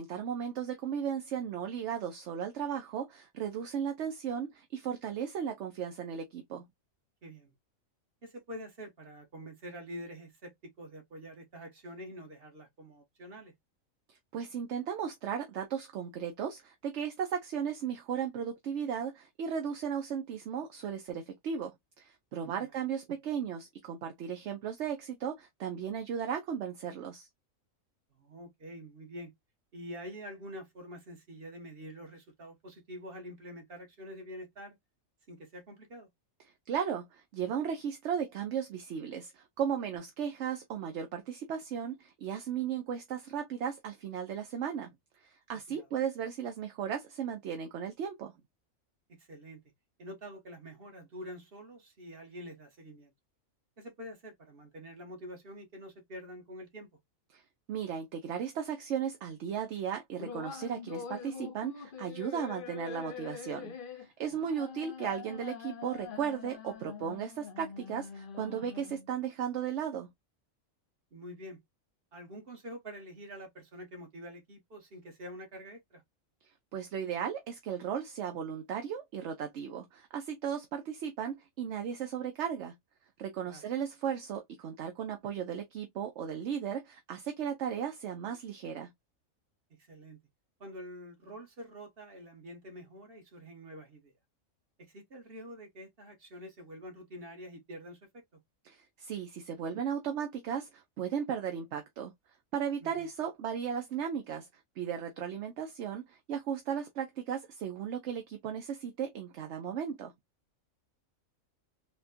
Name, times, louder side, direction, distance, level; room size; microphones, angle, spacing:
voice 1, 0.0-6.6 14.1-27.3 36.7-44.9 45.2-48.3 57.3-57.4 57.7-70.1 76.7-82.7 83.2-88.9 98.6-102.1 102.5-104.5 104.8-110.1, right 8 dB, 65° right, 0.9 m, -36 dB
voice 2, 7.2-7.5 8.2-13.5 22.4-22.7 28.1-29.3 29.7-34.8 35.3-36.1 45.7-45.9 49.1-49.6 50.0-53.1 53.8-56.9 64.3-64.5 71.1-71.6 72.1-76.0 83.5-83.6 89.9-90.2 90.6-94.1 94.8-98.4 102.8-103.1, equal, 45° right, 1.5 m, -46 dB
sound 1, 60.2-69.2, left 7 dB, 50° left, 0.7 m, -44 dB
4.2 x 2.3 x 2.6 m
omnidirectional pair, 1.4 m